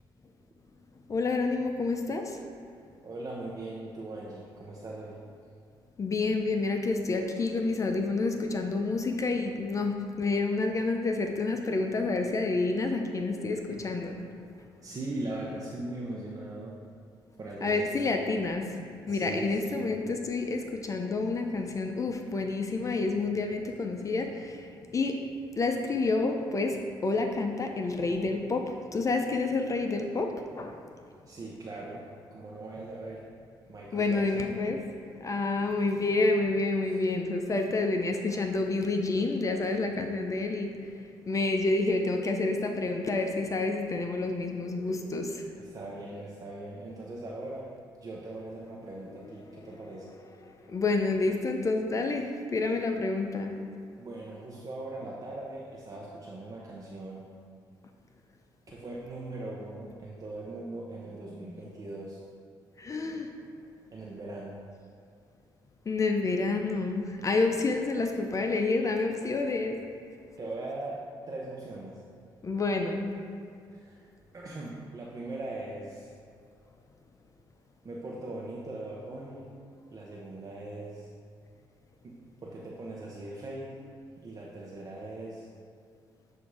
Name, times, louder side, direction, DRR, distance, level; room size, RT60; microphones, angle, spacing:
voice 1, 1.1-2.4 6.0-14.2 17.6-18.7 19.1-24.7 24.9-25.2 25.6-30.8 33.9-34.8 35.2-40.7 41.3-45.4 50.7-53.5 62.8-63.3 65.9-69.8 72.4-73.1, left 3 dB, 35° left, 4 dB, 0.5 m, -29 dB
voice 2, 3.0-5.2 14.8-16.8 17.4-17.9 19.1-19.9 31.3-33.3 33.7-34.5 36.8-37.0 45.6-50.1 54.0-57.3 58.7-62.2 63.9-64.6 70.4-72.0 73.7-74.1 74.3-76.1 77.8-79.5 79.9-81.1 82.0-83.8 84.2-85.5, right 2 dB, 40° right, -4 dB, 0.8 m, -40 dB
8.0 x 2.7 x 4.7 m, 2.4 s
supercardioid pair, 65°, 9 cm